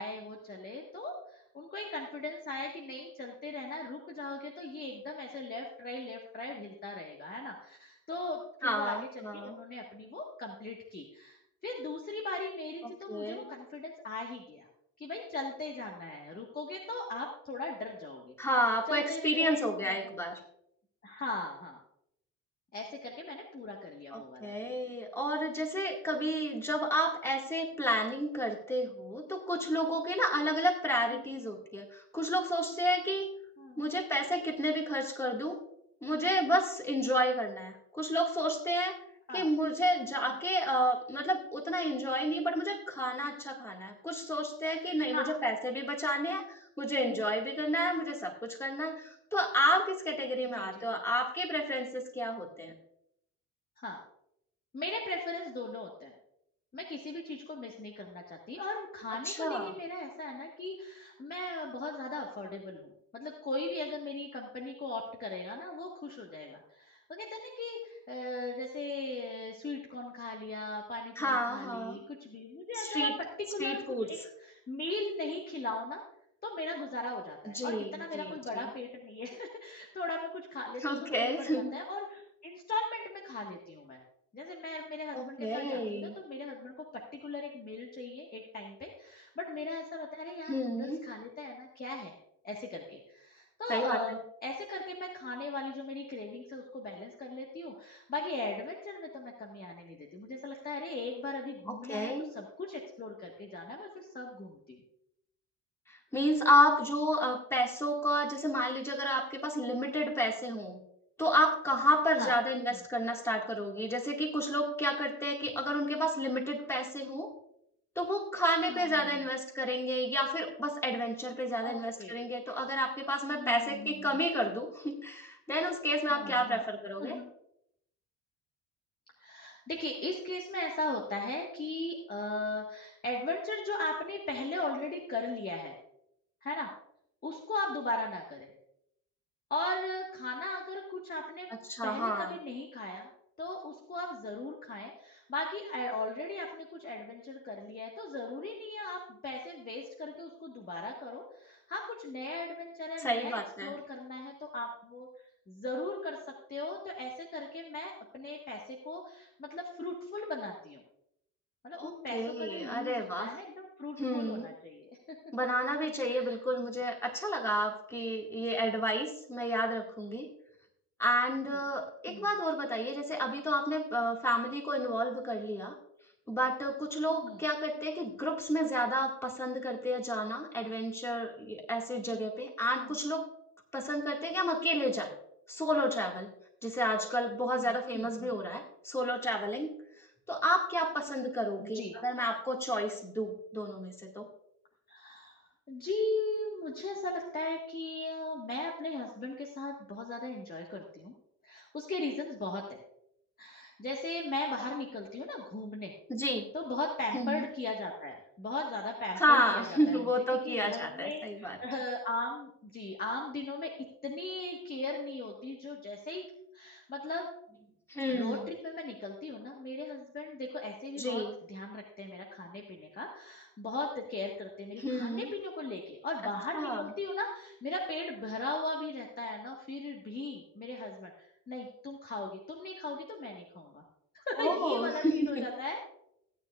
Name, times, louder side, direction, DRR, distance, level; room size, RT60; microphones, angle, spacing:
voice 1, 0.0-14.7 15.0-18.3 18.9-20.0 21.0-21.8 22.7-24.7 31.1-31.2 33.6-33.9 39.3-39.4 40.2-40.3 44.6-45.3 50.5-50.8 53.8-54.0 54.7-56.1 56.7-71.1 71.5-73.1 73.5-76.0 76.4-84.0 84.3-92.2 92.4-104.8 112.2-112.3 118.7-119.0 121.6-122.1 123.3-124.0 126.1-126.6 127.0-127.3 129.2-135.7 136.4-136.7 137.2-138.5 139.5-141.5 141.8-143.1 143.4-155.1 155.5-156.2 156.5-160.8 161.6-165.2 166.1-166.4 172.1-172.2 177.2-177.4 182.1-182.3 182.8-182.9 187.4-187.6 187.9-188.3 191.6-191.9 194.9-195.4 195.7-201.1 201.4-202.8 203.4-205.9 206.5-210.0 210.4-213.7 214.0-216.2 216.5-217.3 218.1-233.8 234.1-235.8, left 2 dB, 30° left, 1 dB, 1.6 m, -38 dB
voice 2, 8.6-9.5 13.1-13.5 18.4-20.4 24.1-33.3 33.8-35.5 36.0-39.0 39.3-52.7 59.2-59.7 71.2-72.0 72.7-73.1 73.6-74.1 77.5-78.3 80.8-81.7 85.1-86.1 90.5-91.0 93.7-94.0 101.7-102.3 105.9-110.8 111.2-117.3 118.0-127.2 141.7-142.3 153.0-153.7 161.8-163.4 164.0-164.5 165.3-170.3 171.0-175.8 176.3-183.2 183.7-185.1 185.5-186.3 186.6-189.7 190.3-194.3 206.1-206.5 207.1-207.4 209.2-211.6 217.9-218.4 221.0-221.3 224.8-225.3 226.5-226.8 234.4-235.5, equal, 10° left, 1 dB, 2.0 m, -31 dB
16.0 x 9.5 x 2.4 m, 0.74 s
cardioid pair, 105°, 32 cm